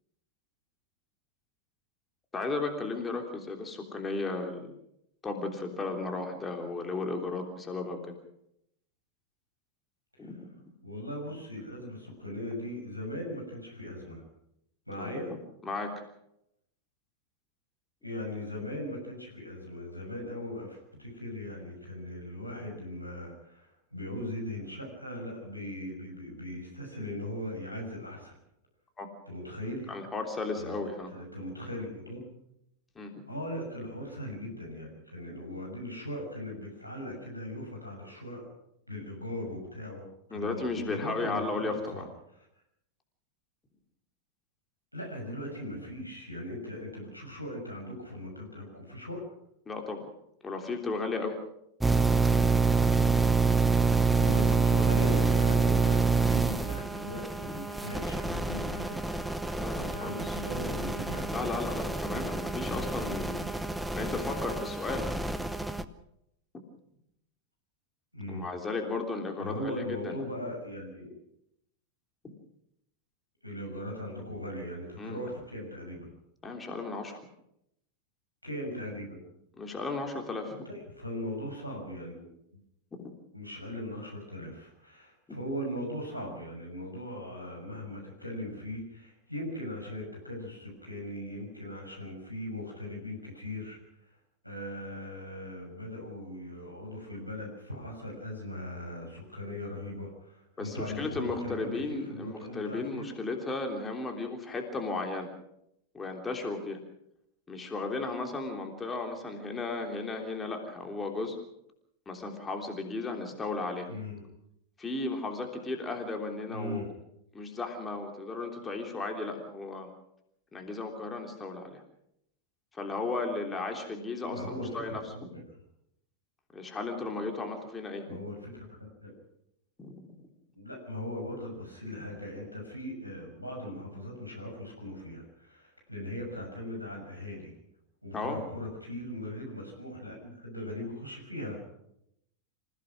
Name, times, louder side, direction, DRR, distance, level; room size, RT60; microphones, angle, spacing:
voice 1, 2.3-4.7 5.2-8.1 10.2-10.5 15.0-15.4 15.6-16.0 29.0-29.1 29.9-31.1 32.9-33.2 40.3-42.0 49.7-50.1 50.4-51.4 59.6-60.4 61.3-63.5 63.9-65.1 68.3-70.2 72.2-72.3 75.0-75.2 76.4-77.2 79.6-80.6 82.9-83.1 100.6-105.3 105.9-106.8 107.5-111.4 112.0-113.9 114.8-116.9 117.3-119.9 120.5-121.8 122.7-124.4 124.7-125.0 126.5-128.2 129.8-130.1 138.1-138.4, left 3 dB, 15° left, 3 dB, 3.3 m, -35 dB
voice 2, 10.8-14.2 14.9-15.3 18.0-28.4 29.3-29.9 30.6-30.8 31.1-32.3 33.3-38.4 38.9-42.1 44.9-49.2 53.7-59.3 59.7-61.4 62.6-62.9 68.1-68.5 69.4-71.1 73.4-76.1 78.4-79.2 80.6-82.2 82.5-82.6 83.3-93.8 94.4-103.1 113.9-114.2 116.4-116.9 124.2-125.6 128.1-129.1 130.5-137.5 138.0-141.6, left 1 dB, 90° left, 0 dB, 6.4 m, -39 dB
sound 1, 51.8-65.8, right 4 dB, 5° right, 1.0 m, -27 dB
26.5 x 16.5 x 6.1 m, 0.78 s
figure-of-eight pair, 90°, 0 cm